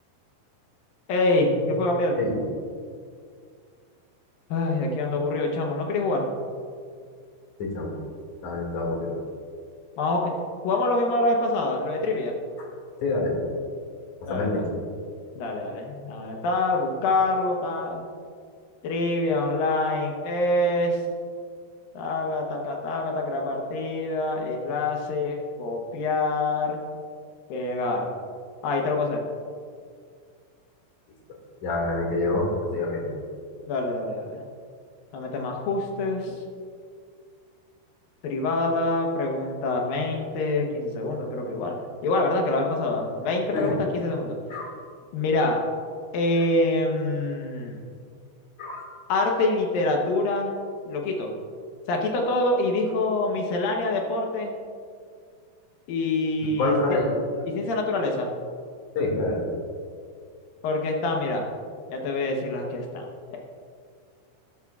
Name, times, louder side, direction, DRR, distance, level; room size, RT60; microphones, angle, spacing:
voice 1, 1.1-2.2 4.5-6.3 10.0-10.3 10.6-12.4 14.3-14.6 15.4-18.0 18.8-21.0 21.9-26.8 27.5-28.1 28.6-29.2 33.7-34.4 35.1-36.3 38.2-44.4 45.1-45.6 46.1-47.8 49.1-50.5 50.9-51.3 51.9-54.5 55.9-57.0 57.5-58.3 60.6-61.5 61.9-63.4, left 2 dB, 70° left, 1 dB, 2.4 m, -26 dB
voice 2, 7.6-7.9 8.4-9.1 13.0-13.3 14.3-14.6 31.6-33.1 43.5-43.8 44.5-44.7 48.6-48.8 56.4-57.1 59.0-59.4, left 2 dB, 50° left, -1 dB, 3.0 m, -26 dB
13.0 x 13.0 x 2.4 m, 2.1 s
omnidirectional pair, 4.8 m